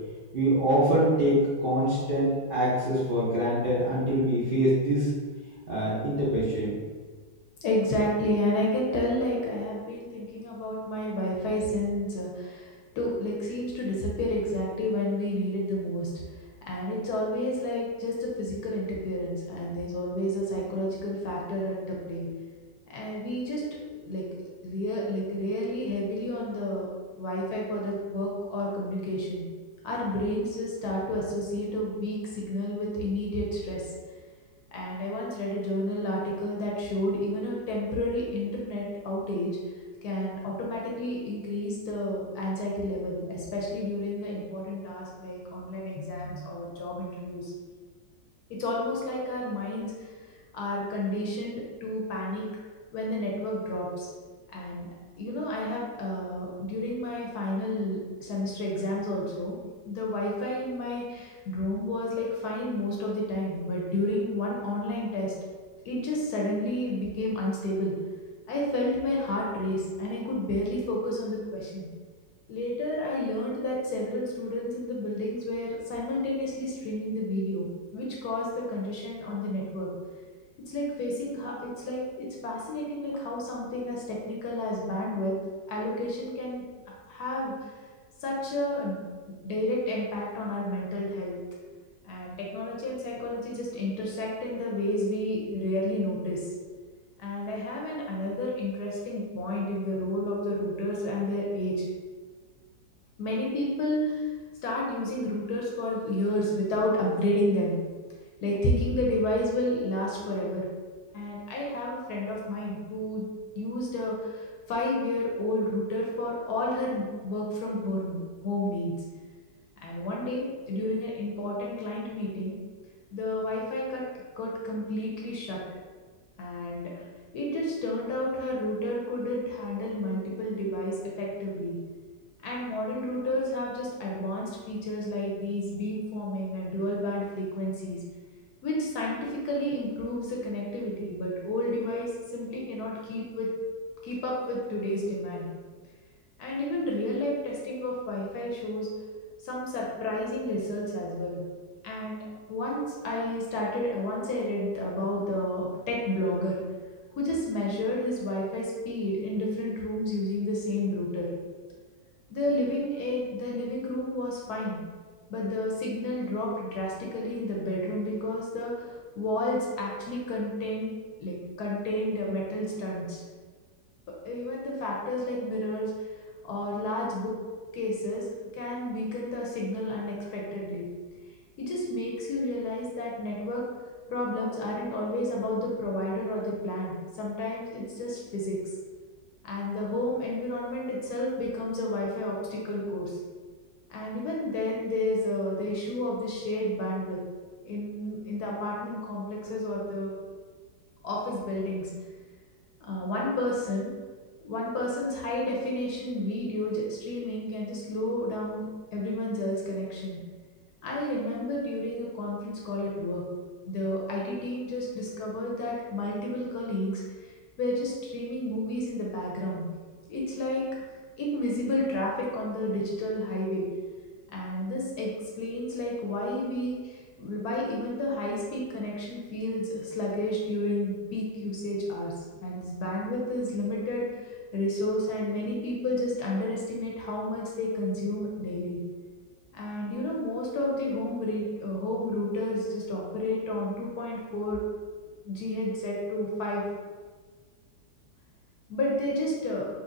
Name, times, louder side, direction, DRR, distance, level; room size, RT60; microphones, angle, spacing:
voice 1, 0.3-5.1 5.7-6.8, equal, 65° right, -9 dB, 0.5 m, -25 dB
voice 2, 7.6-16.1 16.7-22.3 22.9-23.6 24.0-26.9 27.2-29.4 29.8-33.9 34.7-39.5 40.0-47.5 48.5-50.1 50.5-52.5 52.9-54.1 54.5-54.9 55.2-59.6 59.8-65.3 65.8-67.9 68.5-71.9 72.5-77.7 77.9-79.9 80.7-85.3 85.7-86.6 87.1-87.5 88.2-89.0 89.4-91.4 92.0-96.5 97.2-101.9 103.2-104.3 104.6-107.8 108.4-110.7 111.1-113.3 113.5-118.9 119.8-122.6 123.1-124.0 124.3-125.6 126.4-127.0 127.3-131.8 132.4-138.0 138.6-143.5 144.0-145.5 146.4-148.9 149.4-151.4 151.8-152.2 152.5-156.6 157.2-161.3 162.3-164.8 165.3-168.9 169.2-173.2 174.2-176.1 176.4-177.3 177.7-178.2 178.5-180.8 181.6-183.6 184.1-188.6 189.4-193.2 193.9-197.2 197.6-200.1 201.0-201.9 202.8-203.9 204.4-210.2 210.8-213.2 213.6-217.3 217.6-219.6 220.1-220.7 221.2-223.6 224.3-225.1 225.4-232.1 232.4-238.8 239.5-244.6 245.2-246.6 248.7-249.7, left 1 dB, 70° left, -3 dB, 1.0 m, -31 dB
3.9 x 2.7 x 2.5 m, 1.5 s
omnidirectional pair, 2.0 m